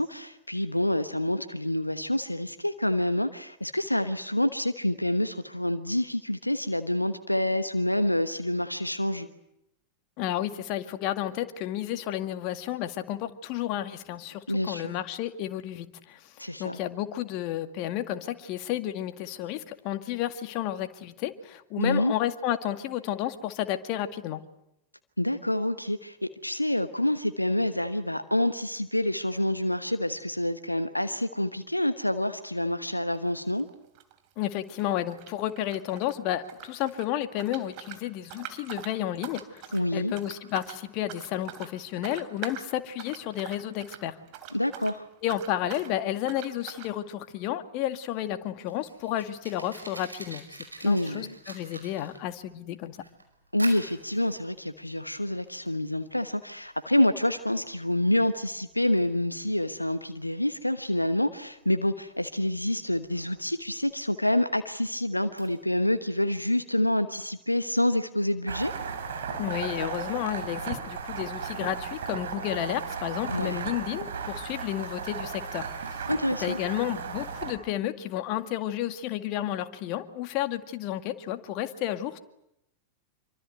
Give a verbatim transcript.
Puis bon, dans un monde de l'innovation, c'est risqué quand même. Hein. Est-ce que ça arrive souvent, tu sais, qu'une P M E se retrouve en difficulté si la demande pèse ou même euh, si le marché change? Alors oui, c'est ça, il faut garder en tête que miser sur l'innovation, bah, ça comporte toujours un risque, hein, surtout Bien quand le sûr, marché évolue vite. c'est Donc il y a ça. beaucoup de P M E comme ça qui essayent de limiter ce risque en diversifiant leurs activités ou même en Mhm. restant attentives aux tendances pour s'adapter rapidement. D'accord, ok. Et tu sais, euh, comment ces P M E elles arrivent à anticiper les changements du marché? Parce que ça doit être quand même assez compliqué hein, de savoir ce qui va marcher à l'avance, non? Effectivement, ouais. Donc pour repérer les tendances, bah, tout simplement, les P M E vont utiliser des outils de veille en ligne. Elles peuvent Oui, aussi participer à des salons professionnels ou même s'appuyer sur des réseaux d'experts. d'accord. Et en parallèle, bah, elles analysent aussi les retours clients et elles surveillent la concurrence pour ajuster leur offre rapidement. C'est plein de choses qui peuvent les aider à, à se guider comme ça. Oui, effectivement, c'est vrai qu'il y a plusieurs choses là, qui sont mises en place. Hein. Après, moi, tu vois, je pense qu'il vaut mieux anticiper, même si euh, ça implique des risques, hein, finalement. Mais bon, est-ce qu'il existe euh, des outils, tu sais, qui sont quand même accessibles hein, pour les P M E qui veulent justement anticiper sans exploser le budget? Oui, heureusement, hein, il existe du coup des outils gratuits comme Google Alerts, par exemple, ou même LinkedIn pour suivre les nouveautés du secteur. Et tu as D'accord. également beaucoup de P M E qui vont interroger aussi régulièrement leurs clients ou faire de petites enquêtes, tu vois, pour rester à jour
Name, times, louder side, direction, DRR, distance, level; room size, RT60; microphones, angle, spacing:
voice 1, 0.0-9.3 14.5-15.0 16.4-16.8 21.8-22.1 25.2-33.7 39.7-40.1 44.5-45.0 50.8-51.4 53.5-68.7 73.3-73.6 76.1-76.6, left 1 dB, 85° left, 11 dB, 1.2 m, -27 dB
voice 2, 10.2-24.4 34.4-44.2 45.2-50.5 50.8-53.0 69.4-76.1 76.4-82.2, left 12 dB, 45° left, 8 dB, 2.1 m, -32 dB
sound 1, 33.1-33.3 33.6-36.1 36.4-45.0 45.2-45.9 46.3-46.9, right 12 dB, 45° right, 3.1 m, -44 dB
Fire, 48.3-66.0, right 2 dB, 85° right, 5.4 m, -48 dB
sound 2, 68.5-77.5, right 6 dB, 60° right, 5.6 m, -35 dB
27.0 x 24.5 x 8.0 m, 0.82 s
figure-of-eight pair, 90°, 0 cm